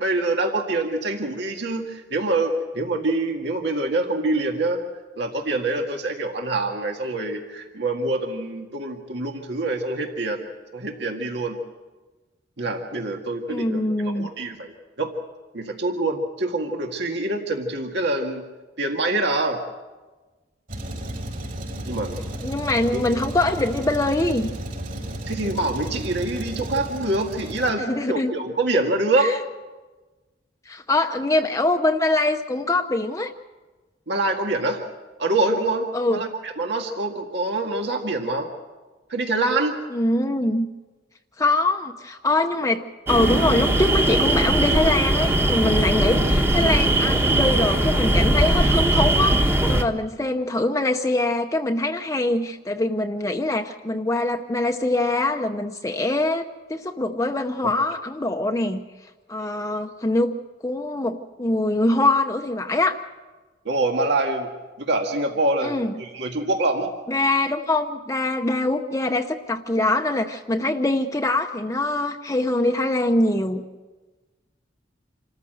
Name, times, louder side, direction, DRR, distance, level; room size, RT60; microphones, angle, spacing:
voice 1, 0.0-4.8 5.2-10.5 10.7-11.6 12.6-13.8 14.2-15.1 15.5-18.4 18.8-19.6 21.9-22.2 22.9-23.0 25.3-29.3 34.1-34.8 35.2-38.5 39.1-39.8 63.7-64.5 64.8-66.9, right 2 dB, 65° right, 2 dB, 1.9 m, -25 dB
voice 2, 13.5-14.3 22.4-24.5 27.8-28.3 29.2-29.4 30.7-33.3 35.9-36.2 39.9-40.7 41.4-58.8 59.3-60.4 60.6-63.0 65.6-65.9 67.1-73.6, left 2 dB, 15° left, 4 dB, 0.8 m, -23 dB
Truck, 20.7-27.7, right 1 dB, 50° right, 5.1 m, -33 dB
sound 1, 43.1-49.8, right 1 dB, 15° right, 1.3 m, -20 dB
27.0 x 14.0 x 7.8 m, 1.3 s
head